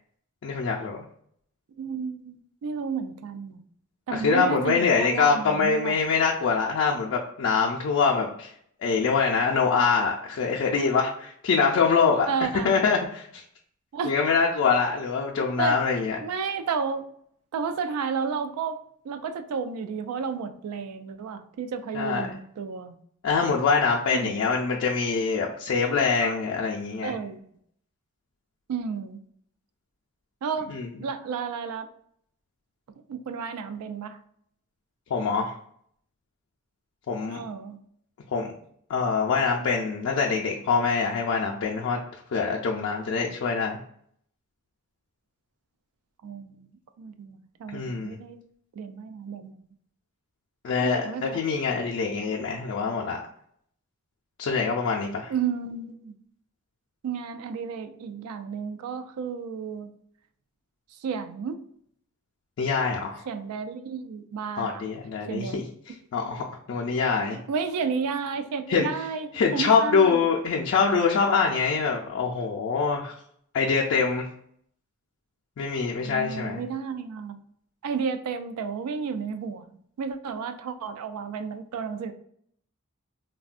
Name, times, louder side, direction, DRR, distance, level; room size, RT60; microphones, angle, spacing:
voice 1, 0.4-1.0 4.1-8.5 8.8-12.3 12.6-13.4 14.0-16.2 21.9-22.3 23.2-27.1 30.7-30.9 35.1-35.5 37.1-37.4 38.3-38.5 38.9-42.0 42.3-43.8 47.7-48.2 50.6-53.2 54.4-55.3 62.6-63.2 64.6-65.6 66.1-67.4 68.7-68.9 69.3-73.1 73.5-74.3 75.6-76.6, left 5 dB, 55° left, -2 dB, 0.3 m, -24 dB
voice 2, 1.8-3.6 4.1-6.0 12.3-12.8 13.9-14.2 15.4-15.8 16.2-17.0 17.5-23.0 24.1-24.4 26.2-26.4 27.0-27.4 28.7-29.2 30.4-30.7 31.0-31.9 33.1-34.2 37.3-37.8 46.2-46.7 47.0-48.4 48.8-49.6 50.8-51.5 55.3-56.1 57.0-59.9 61.0-61.6 63.3-64.8 65.3-65.6 67.3-70.3 76.0-77.4 77.8-82.1, right 6 dB, 85° right, 9 dB, 0.3 m, -32 dB
3.4 x 2.2 x 2.4 m, 0.67 s
head